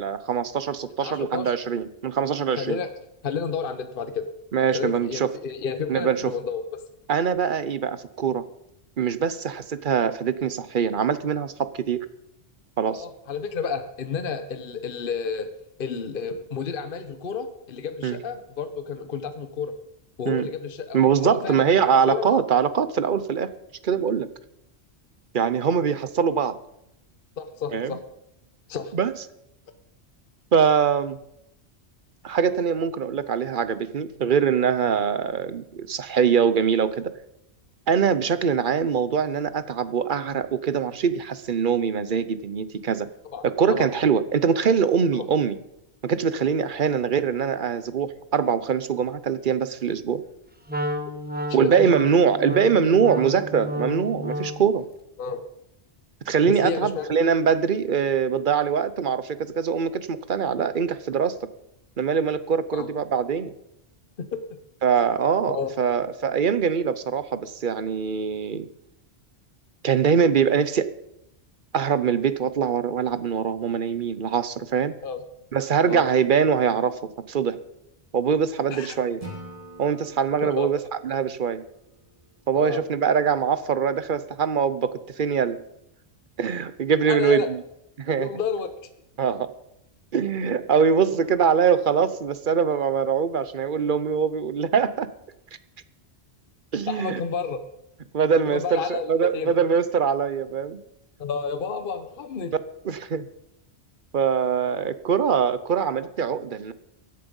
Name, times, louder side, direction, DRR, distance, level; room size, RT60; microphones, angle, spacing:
voice 1, 0.0-2.8 4.5-5.3 5.9-6.2 7.1-8.5 9.0-12.1 12.8-13.0 18.0-18.2 20.3-20.5 20.9-23.5 23.8-24.3 25.3-26.6 27.7-28.0 28.9-29.1 30.5-31.2 32.2-37.1 37.9-43.1 43.4-45.6 46.0-50.2 51.5-54.9 56.3-61.4 62.0-63.5 64.8-68.7 69.8-70.9 71.7-74.9 75.5-77.0 77.3-77.6 78.1-79.2 79.8-80.8 81.0-81.6 82.5-85.6 86.4-87.6 88.0-88.3 89.2-89.5 90.1-95.1 96.7-97.2 98.1-100.8 102.8-103.2 104.1-106.7, right 7 dB, 50° right, 14 dB, 0.9 m, -23 dB
voice 2, 1.0-1.5 2.6-2.9 3.2-4.3 4.7-6.8 12.9-15.5 15.8-19.7 20.2-21.8 22.0-22.4 27.4-28.0 28.7-28.9 43.3-43.9 45.1-45.3 51.5-51.8 55.2-55.5 56.5-57.1 62.7-62.9 64.2-64.6 65.5-65.8 75.0-75.2 75.8-76.1 78.7-79.0 80.4-80.7 82.5-82.8 87.1-87.5 88.2-88.7 96.9-97.6 98.5-99.5 101.2-102.6, left 6 dB, 55° left, 9 dB, 1.1 m, -30 dB
Wind instrument woodwind instrument, 50.7-54.7, equal, 10° right, 1.2 m, -32 dB
Acoustic guitar / Strum, 79.2-82.4, right 1 dB, 30° right, 3.3 m, -44 dB
16.5 x 11.0 x 5.4 m, 0.83 s
omnidirectional pair, 1.1 m